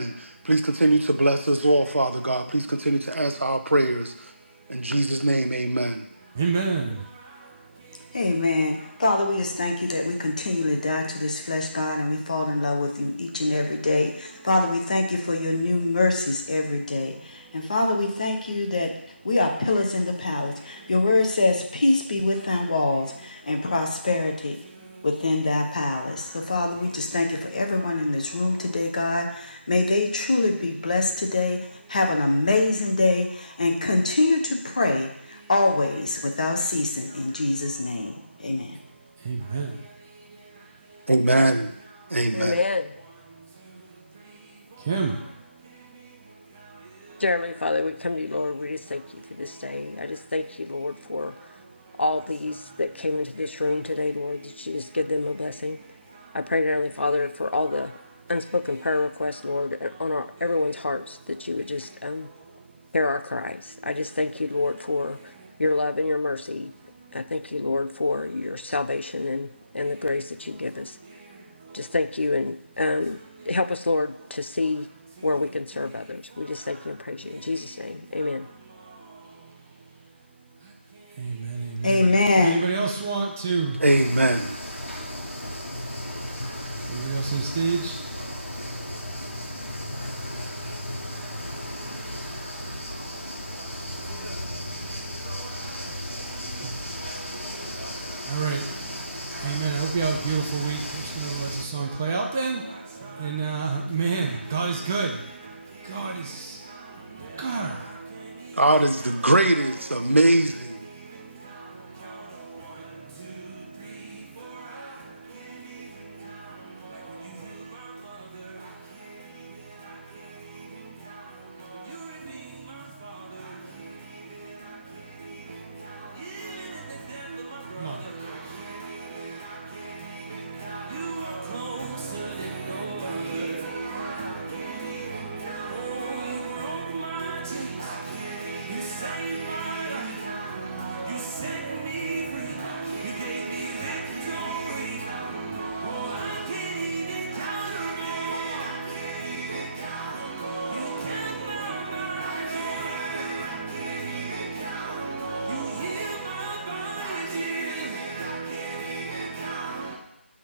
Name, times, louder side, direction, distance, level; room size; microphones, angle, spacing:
voice 1, 0.0-4.1 4.7-6.0 41.1-41.7 42.1-42.6 83.8-84.6 108.6-110.8, right 1 dB, 75° right, 0.6 m, -21 dB
voice 2, 6.4-7.0 39.3-39.7 44.9-45.1 81.2-82.0 82.4-83.7 86.9-87.9 98.3-98.6 99.4-102.6 103.2-105.1 105.9-106.3 107.4-107.7 121.9-122.0 126.3-126.8 127.1-127.3 127.5-128.4 128.7-129.4 129.7-160.0, right 4 dB, 10° right, 0.4 m, -30 dB
voice 3, 8.1-18.9 19.2-24.6 25.0-31.6 31.9-38.1 38.4-38.8 81.8-82.6, left 2 dB, 40° left, 0.8 m, -24 dB
voice 4, 42.3-42.9 47.2-51.4 52.0-55.8 56.3-57.9 58.3-62.3 62.9-65.3 65.6-66.7 67.1-71.0 71.7-73.2 73.5-74.9 75.2-78.5, left 3 dB, 65° left, 0.3 m, -27 dB
sound 1, 83.9-101.6, left 1 dB, 90° left, 1.4 m, -35 dB
7.2 x 3.6 x 4.6 m
figure-of-eight pair, 160°, 7 cm